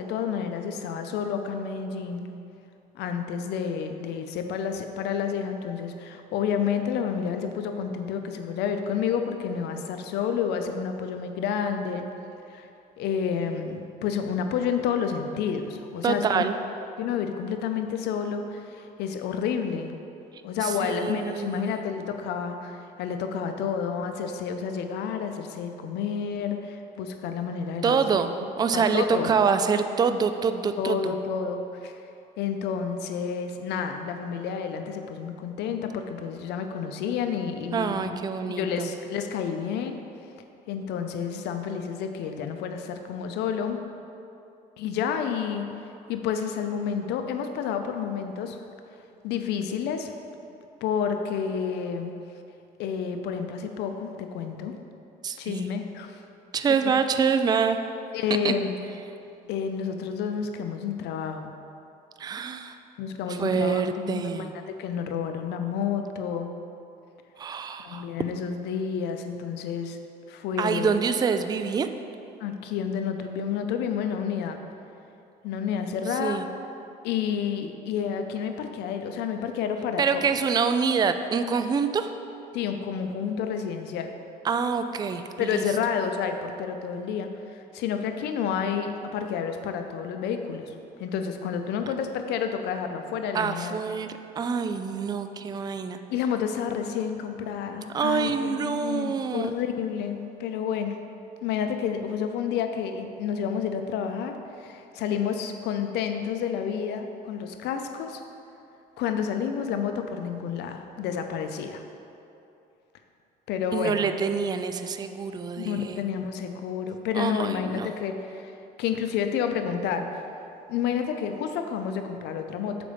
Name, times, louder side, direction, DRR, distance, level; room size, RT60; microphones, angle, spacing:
voice 1, 0.0-2.3 2.9-12.1 12.5-12.7 13.0-16.4 17.0-19.9 20.4-28.0 28.7-29.3 30.8-31.9 32.4-38.2 38.5-40.0 40.7-43.8 44.8-45.6 46.1-48.6 49.2-50.1 50.8-52.1 52.8-54.8 55.4-56.2 58.1-58.9 59.5-61.5 63.0-66.5 67.8-70.0 70.3-70.9 72.4-74.6 75.4-76.4 77.0-80.3 82.5-84.1 85.4-90.7 91.0-93.8 96.1-101.0 101.4-108.2 109.0-111.8 113.5-114.0 115.6-118.5 118.8-120.1 120.7-122.8, left 7 dB, 80° left, 6 dB, 0.6 m, -30 dB
voice 2, 16.0-16.5 20.6-21.8 27.8-31.1 37.7-38.9 55.2-55.7 56.5-57.8 58.4-58.5 62.2-62.8 63.4-64.5 67.4-68.0 70.6-71.9 76.2-76.4 80.0-82.1 84.4-85.6 93.3-96.0 97.9-99.5 113.7-116.0 117.1-117.9, right 6 dB, 25° right, 9 dB, 0.3 m, -26 dB
6.9 x 5.0 x 5.0 m, 2.7 s
cardioid pair, 110°, 17 cm